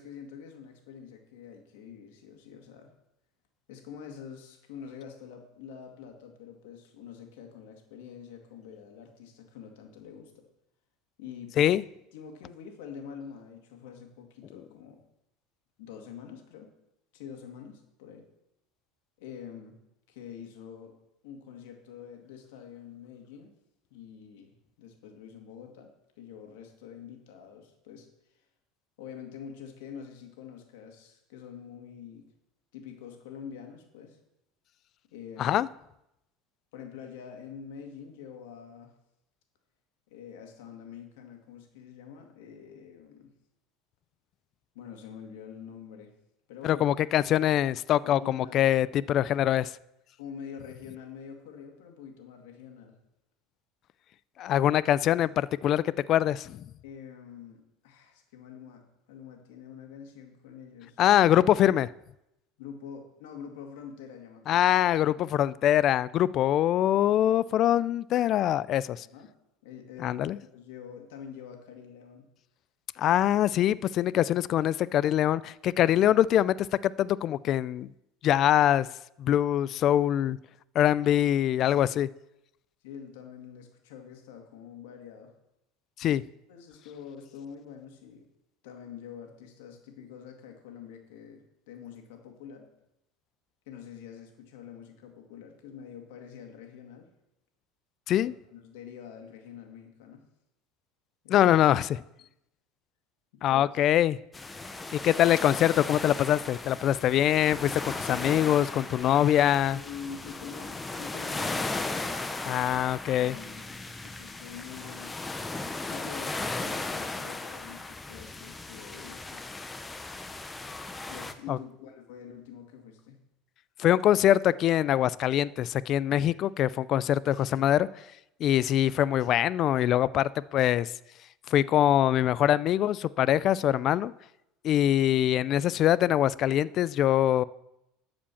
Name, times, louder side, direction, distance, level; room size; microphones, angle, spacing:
voice 1, 0.0-2.9 3.7-10.5 11.2-11.7 12.1-15.0 15.8-16.7 17.1-18.2 19.2-19.8 20.1-20.9 21.2-23.5 23.9-25.9 26.2-28.1 29.0-32.2 32.7-34.2 35.1-35.7 36.7-38.9 40.1-43.3 44.7-46.1 46.5-46.8 48.0-48.6 50.2-53.0 56.8-61.0 62.6-64.7 67.1-67.3 68.9-69.3 69.6-72.3 74.0-74.2 82.8-85.3 86.1-88.3 88.6-92.7 93.7-97.1 98.1-100.2 101.2-101.5 103.3-103.8 109.0-111.8 113.1-115.1 115.9-119.6 121.1-123.2, left 7 dB, 85° left, 2.0 m, -46 dB
voice 2, 46.6-49.7 54.4-56.7 61.0-61.9 64.5-69.1 70.0-70.4 73.0-77.9 78.2-78.9 79.2-80.4 80.7-82.1 86.0-86.2 98.1-98.3 101.3-101.9 103.4-104.2 104.9-109.8 112.5-113.4 121.5-121.6 123.8-127.9 128.4-130.9 131.5-134.1 134.6-137.4, left 11 dB, 45° left, 0.3 m, -24 dB
sound 1, 104.3-121.3, left 3 dB, 10° left, 0.7 m, -37 dB
12.0 x 5.1 x 7.0 m
supercardioid pair, 135°, 0 cm